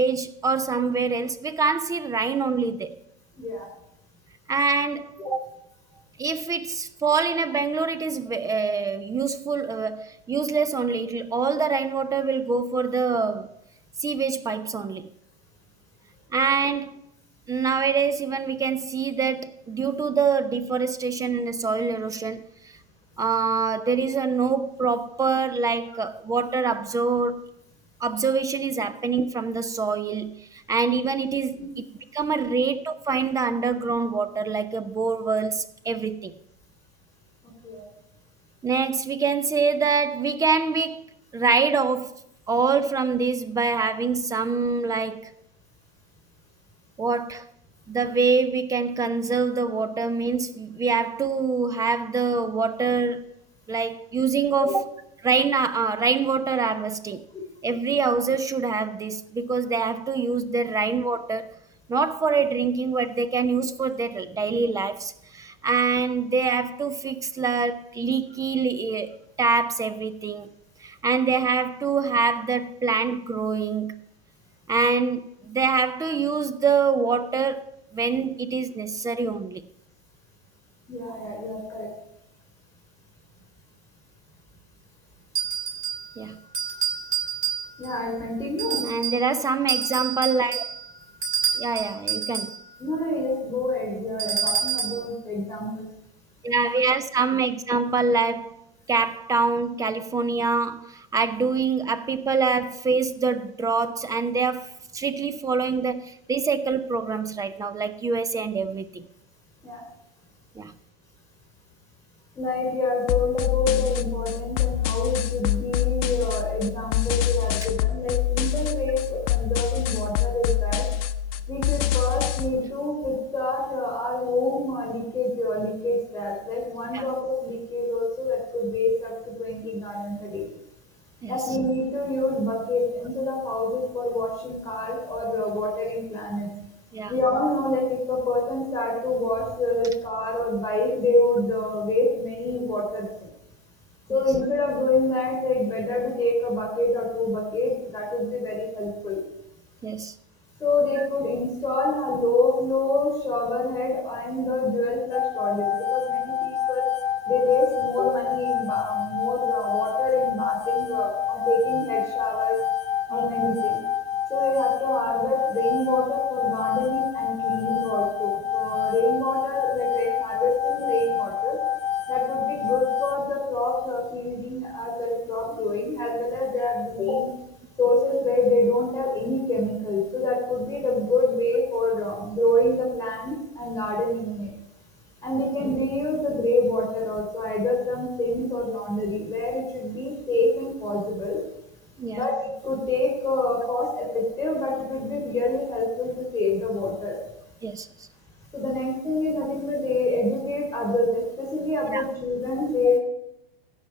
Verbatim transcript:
Beach or somewhere else, we can't see rain only there. And if it's fall in a Bangalore, it is uh, useful uh, useless only. It will, all the rainwater will go for the sewage pipes only. And nowadays even we can see that due to the deforestation and the soil erosion, uh, there is a no proper like uh, water absorb observation is happening from the soil. And even it is it become a rare to find the underground water like a bore wells, everything. Next, we can say that we can be ride off all from this by having some like what the way we can conserve the water means we have to have the water like using of rain uh, uh, rainwater harvesting. Every houses should have this because they have to use their rainwater not for a drinking but they can use for their daily lives. And they have to fix like leaky le- taps everything. And they have to have that plant growing. And they have to use the water when it is necessary only. Yeah, yeah, you are correct. Yeah. Yeah, I'll continue. And there are some example like yeah, yeah, you can. No, no, yes, go ahead. You are talking about examples. Yeah, we have some example like Cape Town, California are doing uh, people have faced the droughts and they are strictly following the recycle programs right now, like U S A and everything. Yeah. Yeah. Like you are told about the importance of how it should be, uh, examples you have given, like simple ways of conserving water is that we should first need to fix our, uh, our home uh, leakage, uh, leakage taps. Like one drop of leakage also that could waste up to twenty gallons a day. Yes. And we need to use buckets instead of houses for washing cars or uh, watering plants. Yeah. We all know that if a person start to wash uh, his car or bike, they would uh, waste many water. So yes. Instead of doing that, like better to take a bucket or two buckets. That would be very helpful. Yes. So they could install a low flow shower head and the dual flush toilet because many people they waste more money in ba- more uh, water in bathing uh, or taking head showers or anything. So we have to harvest rainwater for gardening and cleaning also. Uh, rainwater like rain harvesting rainwater that would be good for the crops uh, yielding as well as crop growing as well as they are being sources where they don't have any chemicals. So that would be the good way for uh, growing the plants and gardening it. And we can reuse the grey water also, either from sinks or laundry, where it should be safe and possible. Yeah. But it could take uh, cost effective, but it would be really helpful to save the water. Yes. Yes. So the next thing is nothing but they educate others, especially about yeah. children. They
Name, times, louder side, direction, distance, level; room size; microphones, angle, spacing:
voice 1, 0.0-2.9 4.5-5.4 6.2-13.5 14.0-15.1 16.3-17.0 17.5-22.5 23.2-27.5 28.0-31.6 32.1-36.3 38.6-42.1 42.5-45.4 47.0-47.5 47.9-53.3 53.7-54.8 55.2-57.2 57.6-61.6 61.9-69.1 69.4-70.5 70.8-73.9 74.7-79.6 86.2-86.4 88.8-90.6 91.5-92.5 96.4-98.6 98.9-109.1 110.6-110.7 126.9-127.0 131.2-131.3 136.9-137.1 149.8-150.1 192.0-192.2 197.6-197.9 201.9-202.0 202.6-202.7, right 5 dB, 10° right, 0.5 m, -25 dB
voice 2, 80.9-81.9 87.8-88.9 92.8-95.9 109.6-109.8 112.4-120.9 121.5-130.5 131.3-136.6 137.1-143.3 144.1-149.2 150.6-156.9 157.3-162.6 163.1-163.8 164.3-171.6 172.1-177.3 177.8-184.5 185.2-191.4 192.1-197.2 198.5-203.0, left 2 dB, 10° left, 3.8 m, -26 dB
sound 1, 85.3-86.1 86.5-88.0 88.6-89.3 89.7-92.6 94.2-95.0, right 7 dB, 40° right, 3.1 m, -28 dB
sound 2, 113.1-122.5, left 12 dB, 50° left, 0.8 m, -25 dB
sound 3, 155.1-173.2, left 10 dB, 85° left, 0.6 m, -27 dB
16.0 x 5.7 x 4.7 m
hypercardioid pair, 115°, 29 cm